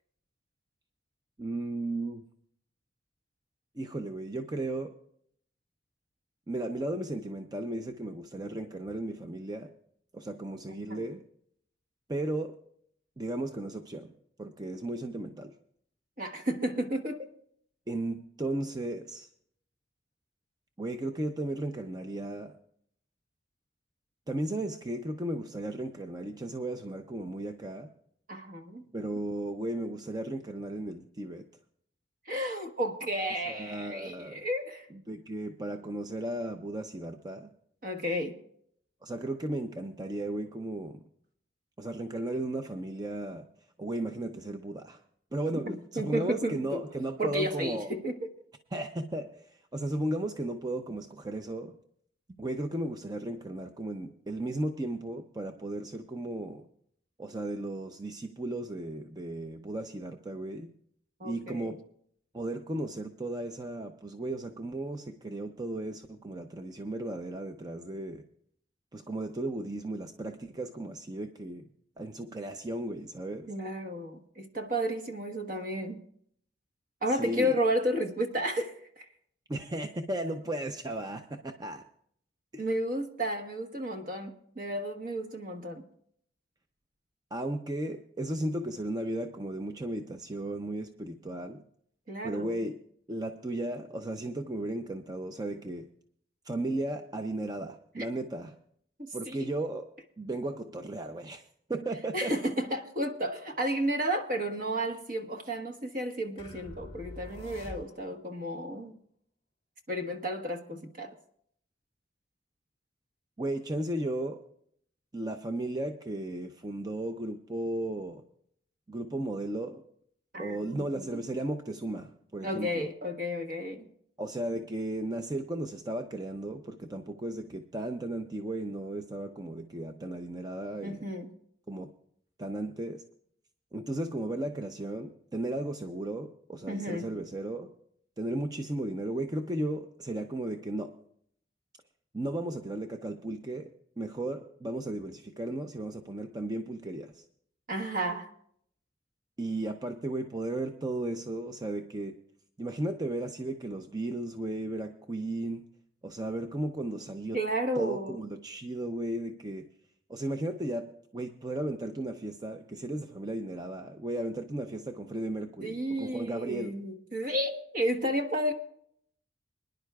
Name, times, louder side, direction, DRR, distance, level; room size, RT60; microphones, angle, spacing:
voice 1, 1.4-2.2 3.8-4.9 6.5-9.7 10.1-11.2 12.1-12.5 13.2-14.1 14.4-15.5 17.9-19.3 20.8-22.5 24.3-27.9 28.9-31.4 33.5-34.4 34.9-37.5 39.0-41.0 41.8-43.4 43.8-45.0 45.3-47.9 48.7-51.7 52.4-56.7 57.2-60.7 61.2-61.8 62.3-68.2 68.9-71.7 72.0-73.5 77.1-77.6 79.5-81.8 82.5-82.7 87.3-91.6 92.2-92.7 93.1-95.8 96.4-98.5 99.1-99.9 100.2-101.4 101.7-102.3 113.4-114.4 115.1-118.2 118.9-119.8 120.4-122.9 124.2-131.1 131.7-131.9 132.4-133.0 133.7-137.7 138.2-140.9 142.1-143.7 144.0-147.2 149.4-152.1 152.6-155.6 156.0-157.4 157.8-159.6 160.1-166.7, right 1 dB, 20° right, 5 dB, 0.5 m, -35 dB
voice 2, 16.2-17.3 28.3-28.8 32.3-34.9 37.8-38.3 46.0-46.8 47.2-48.3 61.2-61.7 73.5-76.0 77.0-79.1 82.6-85.8 92.1-92.7 97.9-98.1 99.0-99.5 102.1-108.9 109.9-111.1 120.3-121.2 122.4-123.9 130.8-131.3 136.7-137.1 147.7-148.3 157.3-158.2 165.6-168.5, equal, 50° right, 5 dB, 1.3 m, -32 dB
sound 1, 106.4-108.3, left 1 dB, 30° left, 2.5 m, -45 dB
25.0 x 10.5 x 2.3 m, 0.66 s
head